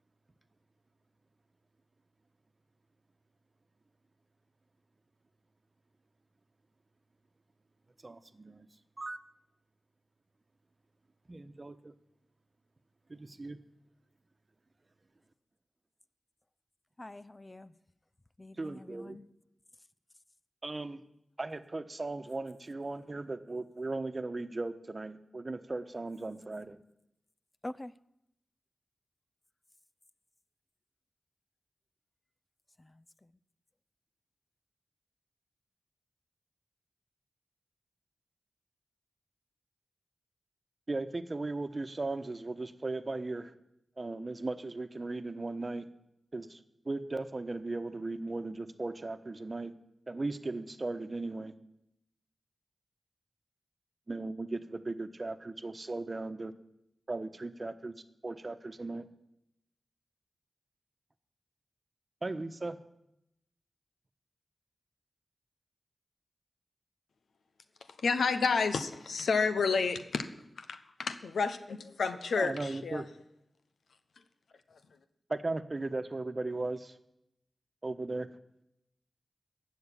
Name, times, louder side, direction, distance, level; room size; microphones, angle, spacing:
voice 1, 8.0-8.7 9.0-9.2 11.3-11.9 13.1-13.6 18.6-19.2 20.6-21.0 21.4-26.8 40.9-43.5 44.0-45.9 46.3-46.6 46.8-49.7 50.1-51.5 54.1-56.5 57.1-57.9 58.2-59.0 62.2-62.8 72.4-73.0 75.3-76.9 77.8-78.3, right 2 dB, 45° right, 1.1 m, -37 dB
voice 2, 17.0-17.7 18.4-19.3 27.6-27.9 32.8-33.3, left 1 dB, 30° left, 0.6 m, -46 dB
voice 3, 67.8-70.3 70.6-73.1 73.9-74.2 74.5-75.0, left 4 dB, 85° left, 0.9 m, -31 dB
16.0 x 6.5 x 9.9 m
cardioid pair, 40°, 0 cm